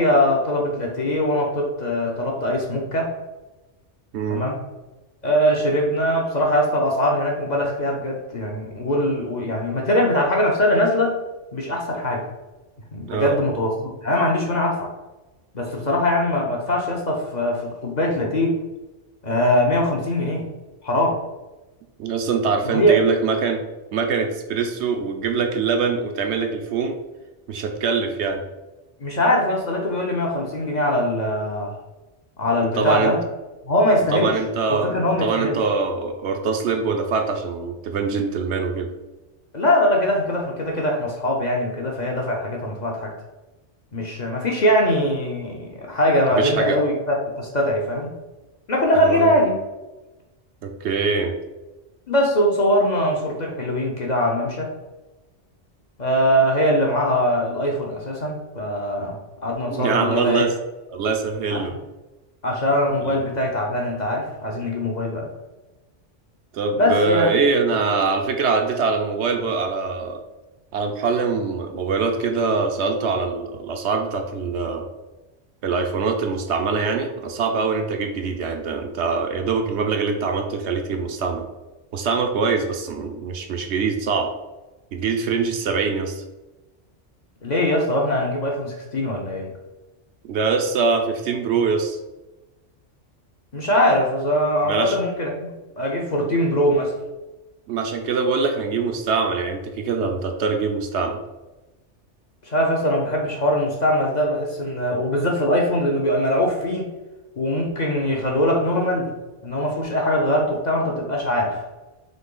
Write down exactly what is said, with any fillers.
هي طلبت لاتيه وانا طلبت طلبت ايس موكا. امم. تمام. آه شربنا. بصراحه يا اسطى الاسعار هناك مبالغ فيها بجد يعني، وال... يعني الماتيريال بتاع الحاجه نفسها اللي نازله مش احسن حاجه بجد، اه. متوسط يعني. انا ما عنديش مانع ادفع، بس بصراحه يعني ما ما ادفعش يا اسطى في في كوبايه لاتيه آه مية وخمسين جنيه، حرام. اصلا انت عارفان تجيب طبيعي. لك مكان مكنه اسبريسو وتجيب لك اللبن وتعمل لك الفوم، مش هتكلف يعني. مش عارف يا اسطى، لقيته بيقول لي مية وخمسين جنيه على ال على البتاع طبعا انت ده. هو ما طبعا يستاهلش، انت هو فاكر ان هو ما طبعا انت يستاهلش. ورطاس لب ودفعت عشان تبان جنتلمان وكده. لا لا لا، كده كده كده كده احنا اصحاب يعني وكده، فهي دفعت حاجتها وانا دفعت حاجتي. مش ما فيش يعني حاجه مفيش معينه قوي حاجه. كده تستدعي، فاهم؟ احنا كنا خارجين امم. عادي. اوكي. بس وتصورنا صورتين حلوين كده على الممشى. آه هي اللي معاها الايفون اساسا، فقعدنا يا نصور عم الله موبايلها. يس... الله يسهل له. عشان أنا الموبايل بتاعي تعبان، انت عارف، عايزين نجيب موبايل بقى. طب بس آه، يعني. ايه، انا على فكره عديت على الموبايل بقى، على على محل موبايلات كده، سألته على الاسعار بتاعت ال- الايفونات المستعمله. يعني صعب قوي ان انت تجيب جديد، يعني انت انت يا دوبك المبلغ اللي انت عملته يخليك تجيب مستعمل. مستعمل كويس بس م- مش مش جديد، صعب. الجديد في رينج السبعين يا اسطى. ليه يا اسطى احنا هنجيب ايفون ستاشر ولا ايه؟ ده لسه خمستاشر برو يا اسطى. مش عارف، بس أنا بلاش. عامة ممكن اجيب اربعتاشر برو مثلا. ما عشان كده بقول لك هنجيب مستعمل، يعني انت كده كده هتضطر تجيب مستعمل. مش عارف، اصلا انا ما بحبش حوار المستعمل ده، بحس ان وبالذات في الايفون لانه بيبقى ملعوب فيه، وممكن يخلوه لك نورمال ان هو ما فيهوش اي حاجه اتغيرت وبتاع، وانت ما تبقاش عارف.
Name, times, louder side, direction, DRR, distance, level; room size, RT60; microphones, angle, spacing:
voice 1, 0.0-3.1 4.3-4.6 5.2-11.2 11.5-12.2 12.9-13.7 14.0-14.9 15.5-18.6 19.2-20.5 20.8-21.2 22.6-23.0 29.0-31.7 32.4-33.2 33.6-34.4 34.7-35.6 39.5-43.1 43.9-48.1 48.7-49.6 52.1-54.7 56.0-59.2 59.4-60.4 61.5-61.8 62.4-65.3 66.8-67.3 87.4-89.5 93.5-96.9 102.5-106.9 107.4-109.1 109.4-111.6, left 1 dB, 45° left, -1 dB, 0.7 m, -22 dB
voice 2, 4.1-4.4 13.1-13.4 22.0-23.6 23.9-27.0 27.5-28.4 32.6-33.1 34.1-38.9 46.4-46.8 49.0-49.3 50.6-51.3 59.7-60.5 60.9-61.7 63.0-63.2 66.5-70.2 70.7-74.9 75.6-81.5 81.9-84.3 84.9-86.2 90.2-92.0 94.6-95.0 97.7-101.2, right 4 dB, 70° right, 4 dB, 0.9 m, -23 dB
3.9 x 3.2 x 3.7 m, 1.1 s
omnidirectional pair, 1.2 m